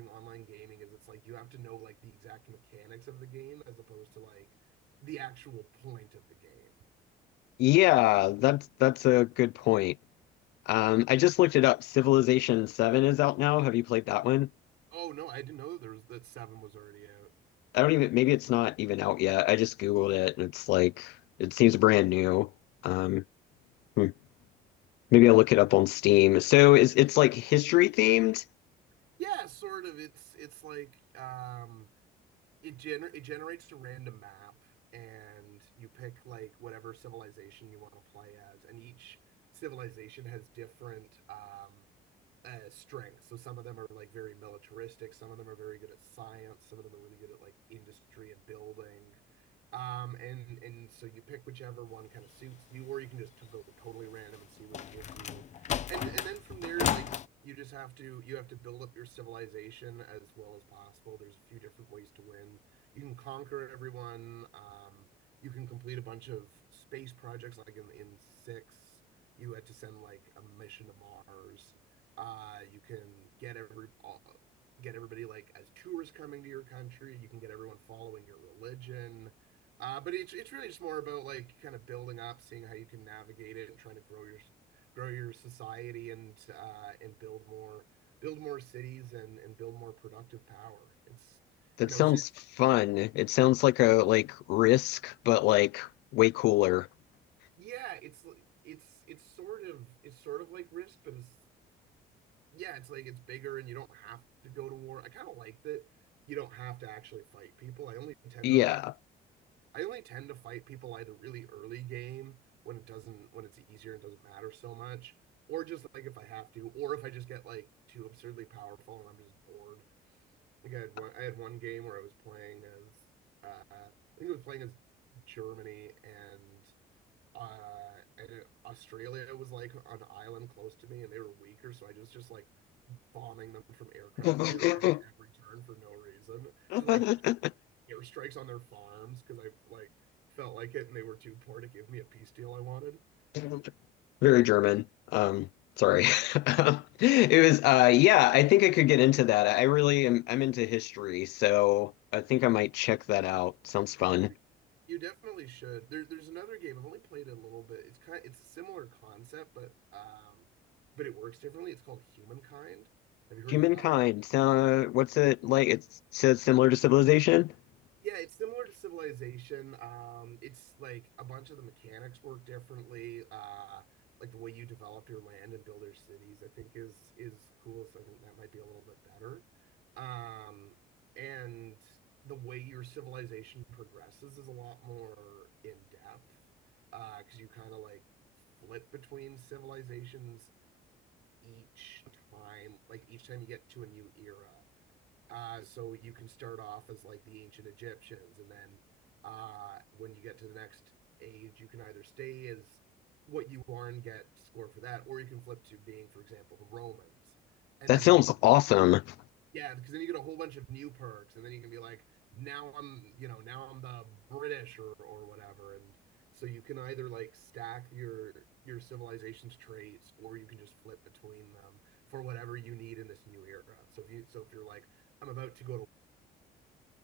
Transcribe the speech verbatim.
online gaming is it's like you have to know like the exact mechanics of the game as opposed to like the actual point of the game. Yeah, that's that's a good point. Um, I just looked it up. Civilization seven is out now. Have you played that one? Oh no, I didn't know that there was that seven was already out. I don't even. Maybe it's not even out yet. I just googled it, and it's like it seems brand new. Um, hmm. Maybe I'll look it up on Steam. So is it's like history themed? Yeah, sort of. It's it's like um, it gener it generates a random map, and you pick like whatever civilization you want to play as, and each civilization has different um, uh, strengths. So some of them are like very militaristic, some of them are very good at science, some of them are really good at like industry and building. Um, and, and so you pick whichever one kind of suits you, or you can just go totally random and see what you gives you. And, and then from there, like you just have to you have to build up your civilization as well as possible. There's a few different ways to win. You can conquer everyone. Um, you can complete a bunch of space projects, like in in six. You had to send like a mission to Mars. Uh, you can get every all, get everybody like as tourists coming to your country. You can get everyone following your religion. Uh, but it's it's really just more about like kind of building up, seeing how you can navigate it, and trying to grow your grow your society and uh, and build more build more cities and, and build more productive power. It's that you know, sounds it's, fun. It sounds like a like Risk, but like way cooler. Yeah, it's it's it's sort of it's sort of like Risk, but it's yeah, it's like it's bigger and you don't have to go to war. I kind of like that you don't have to actually fight people. I only tend to yeah. I only tend to fight people either really early game when it doesn't when it's easier and doesn't matter so much, or just like if I have to, or if I just get like too absurdly powerful and I'm just bored. Like I had one, I had one game where I was playing as uh, I think I was playing as Germany and uh, and Australia was like an island close to me and they were weaker, so I was just like bombing them from aircraft every turn for no reason. Like, airstrikes on their farms because I like felt like it and they were too poor to give me a peace deal I wanted. Very German. Um, sorry. It was uh, yeah. I think I could get into that. I really am. I'm into history, so I think I might check that out. Sounds fun. You definitely should. There, there's another game. I've only played it a little bit. It's kind. It's a similar concept, but um, but it works differently. It's called Humankind. Have you heard Humankind. So, what's it like? It's similar to Civilization. Yeah, it's similar to Civilization. Um, it's like a bunch of the mechanics work differently. Uh, like the way you develop your land and build your cities, I think is is cool. So I think that might be a little bit better. Um, and the way your civilization progresses is a lot more in depth because uh, you kind of like flip between civilizations each time. Like each time you get to a new era. Uh, so you can start off as like the ancient Egyptians, and then uh, when you get to the next age, you can either stay as what you are and get score for that, or you can flip to being, for example, the Romans. And that sounds awesome. Yeah, because then you get a whole bunch of new perks, and then you can be like, now I'm, you know, now I'm the British or, or whatever, and so you can either like stack your your civilization's traits, or you can just flip between them for whatever you need in this new era. So if you, so if you're like, I'm about to go to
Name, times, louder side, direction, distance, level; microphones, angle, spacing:
voice 1, 0.0-4.5 5.0-6.7 14.9-17.3 29.2-31.9 32.6-39.2 39.5-41.8 42.4-65.1 65.4-69.0 69.4-71.7 72.2-74.4 74.8-87.9 88.2-92.3 97.6-101.4 102.5-105.9 106.3-108.8 109.7-115.2 115.5-119.8 120.6-122.9 123.4-124.8 125.1-126.7 127.3-132.5 132.9-137.1 137.9-139.9 140.3-143.0 154.2-154.3 154.9-160.5 161.0-162.9 163.3-164.0 168.0-173.9 174.2-179.7 180.0-180.8 181.1-182.0 182.2-186.2 186.9-188.0 188.6-190.5 191.4-194.6 195.3-198.8 199.2-200.8 201.2-202.8 203.3-207.3 207.8-208.2 209.5-216.0 216.3-225.9, right 15 dB, 80° right, 5.9 m, -45 dB
voice 2, 7.6-10.0 10.7-14.5 17.7-21.1 21.4-22.5 22.8-23.2 24.0-24.1 25.1-28.4 91.8-92.2 92.6-96.9 108.4-108.9 134.2-135.0 136.7-137.5 143.4-143.6 144.2-144.8 145.1-145.5 145.8-154.3 163.5-165.8 166.1-167.5 207.9-209.0, left 18 dB, 80° left, 0.6 m, -24 dB
sound 1, 54.3-57.3, left 9 dB, 45° left, 0.9 m, -34 dB
cardioid pair, 110°, 17 cm